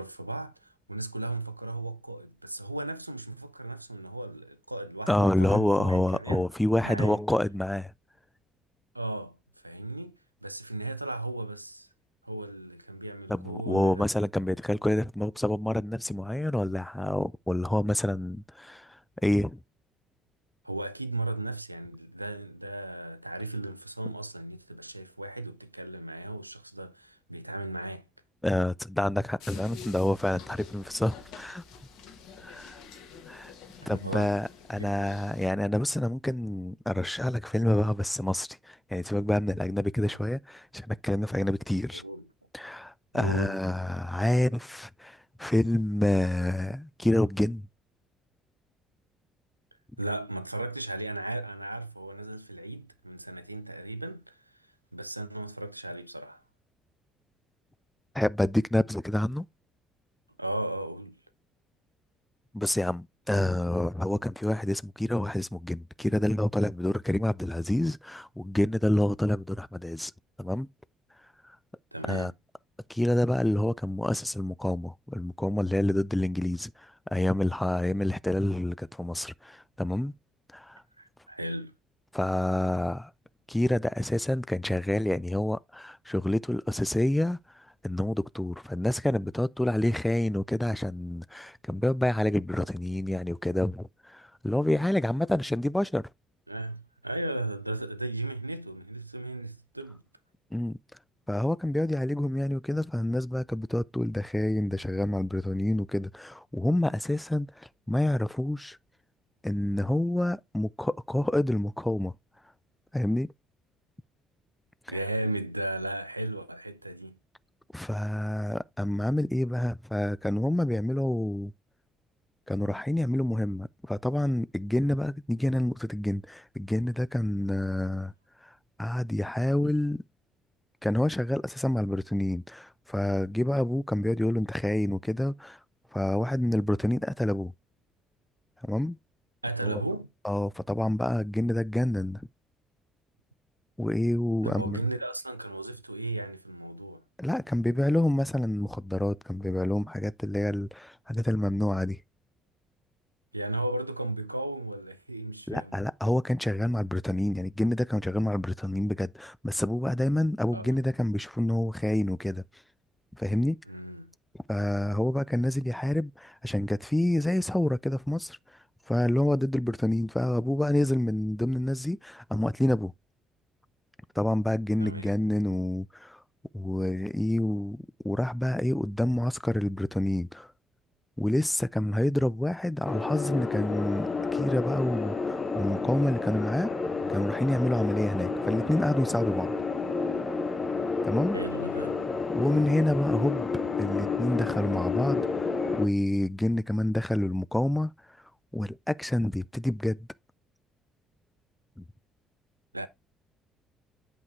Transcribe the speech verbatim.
في بعض، والناس كلها مفكراه هو القائد، بس هو نفسه مش مفكر نفسه ان هو القائد لوحده. اه، اللي هو هو هو في واحد هو القائد معاه. اه فاهمني. بس في النهاية طلع هو بس، هو اللي كان بيعمل طب هو وهو اللي مثلا كان بيتخيل كل ده في دماغه بسبب مرض نفسي معين، ولا ح- ولا هو مثلا ايه؟ هو اكيد مرض نفسي يعني. ده ده تعريف الانفصام اصلا، ان انت تبقى شايف واحد وبتتكلم معاه والشخص ده بيتعامل معاك. آه، تصدق عندك حق فعلا، ده هو فعلا تحريف الانفصام. طب اه آه، انا يعني انا بص انا ممكن ارشح لك فيلم بقى بس مصري، يعني سيبك بقى من الاجنبي كده شويه، عشان احنا اتكلمنا في اجنبي كتير. قول. آه عارف فيلم آه كيرة والجن؟ لا ما اتفرجتش عليه. انا عارف، انا عارف هو نزل في العيد من سنتين تقريبا، بس انا ما اتفرجتش عليه بصراحة. تحب اديك نبذه كده عنه؟ اه اه قول. بص يا عم، آه هو كان في واحد اسمه كيرة وواحد اسمه الجن. كيرة ده اللي هو طالع بدور كريم عبد العزيز، والجن ده اللي هو طالع بدور احمد عز. تمام. تمام. آه كيرة ده بقى اللي هو كان مؤسس المقاومة المقاومة اللي هي اللي ضد الإنجليز، أيام الح... أيام الاحتلال اللي كانت في مصر. تمام. حلو. ف كيرة ده أساسا كان شغال، يعني هو شغلته الأساسية إن هو دكتور، فالناس كانت بتقعد تقول عليه خاين وكده، عشان كان بيقعد بقى يعالج البريطانيين يعني وكده، اللي هو بيعالج عامة عشان دي بشر. آه. ايوه ده ده دي مهنته، مهنته مهنة الطب. مم. فهو كان بيقعد يعالجهم يعني وكده، فالناس بقى كانت بتقعد تقول ده خاين، ده شغال مع البريطانيين وكده، وهم اساسا ما يعرفوش ان هو مقا... قائد المقاومة. فاهمني؟ جامد ده، لا حلوة الحتة دي. فاما عامل ايه بقى، فكانوا هم بيعملوا كانوا رايحين يعملوا مهمة. فطبعا الجن بقى، نيجي هنا لنقطة الجن. الجن ده كان آه، قعد يحاول، كان هو شغال اساسا مع البريطانيين. فجه بقى ابوه كان بيقعد يقول له انت خاين وكده، فواحد من البريطانيين قتل ابوه. تمام. قتل هو ابوه. اه فطبعا بقى الجن ده اتجنن وايه طب هو وأم... الجن ده اصلا كان وظيفته ايه يعني في الموضوع؟ لا، كان بيبيع لهم مثلا مخدرات، كان بيبيع لهم حاجات اللي هي الحاجات الممنوعة دي. يعني هو برضو كان بيقاوم ولا ايه؟ مش لا فاهم. لا، هو كان شغال مع البريطانيين، يعني الجن ده كان شغال مع البريطانيين بجد. بس ابوه بقى دايما، ابو اه. الجن ده كان بيشوفه ان هو خاين وكده. فاهمني؟ امم. فهو بقى كان نازل يحارب، عشان كانت في زي ثورة كده في مصر، فاللي هو ضد البريطانيين. فابوه بقى نزل من ضمن الناس دي، قاموا قاتلين ابوه. طبعا بقى الجن تمام. اتجنن و... وايه و... وراح بقى ايه قدام معسكر البريطانيين، ولسه كان هيضرب واحد، على الحظ ان كان كيرا بقى و... والمقاومة اللي كانوا معاه كانوا رايحين يعملوا عملية هناك، فالاتنين قعدوا يساعدوا بعض. تمام. ومن هنا بقى هوب، الاتنين دخلوا مع بعض، والجن كمان دخلوا المقاومة، والأكشن بيبتدي بجد. لا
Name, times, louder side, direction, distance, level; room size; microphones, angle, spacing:
voice 1, 0.0-6.5 6.8-7.2 8.9-11.9 12.2-14.1 20.6-28.1 33.8-34.3 34.8-34.9 41.9-42.2 43.1-43.6 50.0-54.4 54.9-56.4 60.4-61.2 71.9-72.3 81.0-81.7 96.5-100.0 114.9-117.2 127.9-128.0 139.4-140.1 144.4-147.0 153.3-155.8 160.5-160.8 163.7-164.1 174.8-175.1 191.3-192.0 202.7-202.9, right 1 dB, 90° right, 0.3 m, -35 dB
voice 2, 5.1-7.9 13.3-19.6 28.4-31.6 32.4-32.8 33.3-33.5 33.9-42.0 42.5-47.6 58.1-59.5 62.5-70.1 70.4-70.7 71.4-71.6 72.0-72.3 72.9-80.1 80.5-80.8 82.1-83.1 83.5-96.1 100.5-100.8 101.3-108.8 109.4-112.1 112.9-113.3 114.9-115.0 117.7-121.5 122.5-128.1 128.8-130.0 130.8-135.6 135.9-137.5 138.6-139.0 139.6-139.8 140.2-142.3 143.8-144.8 147.2-152.0 155.5-162.4 163.2-163.6 164.5-168.4 168.9-172.9 174.2-176.2 176.5-180.5 181.2-186.7 187.1-189.5 191.0-191.4 192.3-193.5 193.8-197.9 198.5-200.1 201.8-201.9, left 1 dB, 5° left, 0.4 m, -28 dB
sound 1, 29.4-35.5, left 6 dB, 55° left, 1.7 m, -48 dB
sound 2, 182.8-195.9, left 4 dB, 25° left, 1.2 m, -30 dB
8.1 x 5.2 x 3.3 m
figure-of-eight pair, 50°, 0 cm